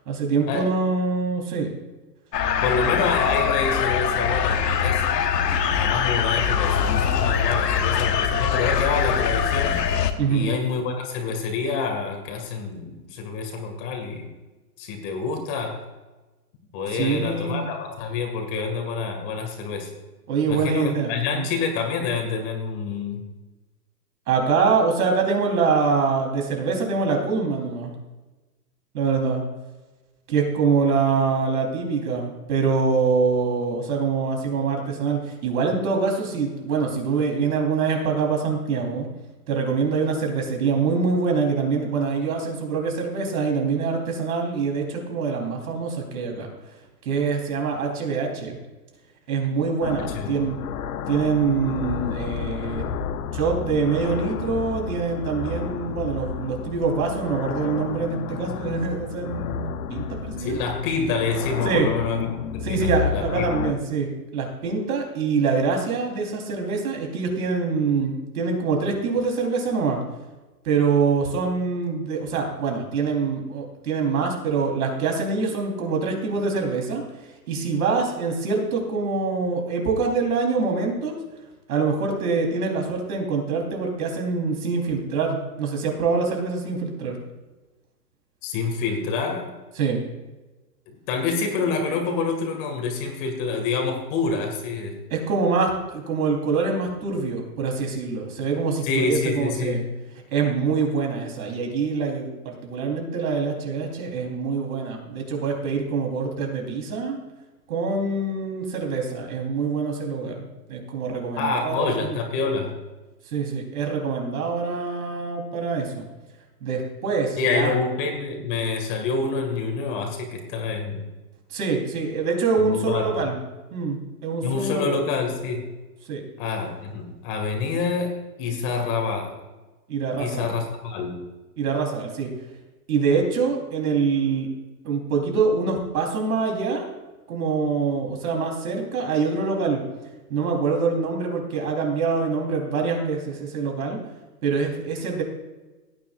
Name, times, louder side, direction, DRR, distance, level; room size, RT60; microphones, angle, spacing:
voice 1, 0.1-1.7 10.2-10.5 16.9-17.7 20.3-21.5 24.3-27.9 28.9-29.4 30.3-39.1 39.5-46.5 47.0-48.6 49.3-50.6 51.1-52.9 53.3-60.6 61.6-61.9 62.6-70.0 70.6-77.0 77.5-81.2 81.7-87.2 89.8-90.0 95.1-99.8 100.3-107.2 107.7-112.2 113.3-116.1 116.6-117.7 121.5-123.4 123.7-125.0 126.1-126.2 129.9-130.6 131.6-132.3 132.9-134.5 134.8-136.9 137.3-139.8 140.3-144.0 144.4-145.2, right 4 dB, 60° right, 2 dB, 3.9 m, -25 dB
sound 1, 2.3-10.1, left 7 dB, 75° left, 1.3 m, -22 dB
voice 2, 2.6-5.0 5.3-9.8 10.3-14.3 14.8-15.8 16.7-19.9 20.5-23.2 50.0-50.4 60.4-62.3 62.5-63.5 88.4-89.5 90.9-95.0 98.8-99.9 111.4-112.8 117.4-121.0 122.6-123.1 124.4-125.7 126.4-129.3 130.2-131.2, left 4 dB, 35° left, 4 dB, 2.1 m, -27 dB
sound 2, 49.8-63.7, left 7 dB, 60° left, 1.0 m, -31 dB
17.0 x 10.5 x 2.5 m, 1.2 s
hypercardioid pair, 145°, 49 cm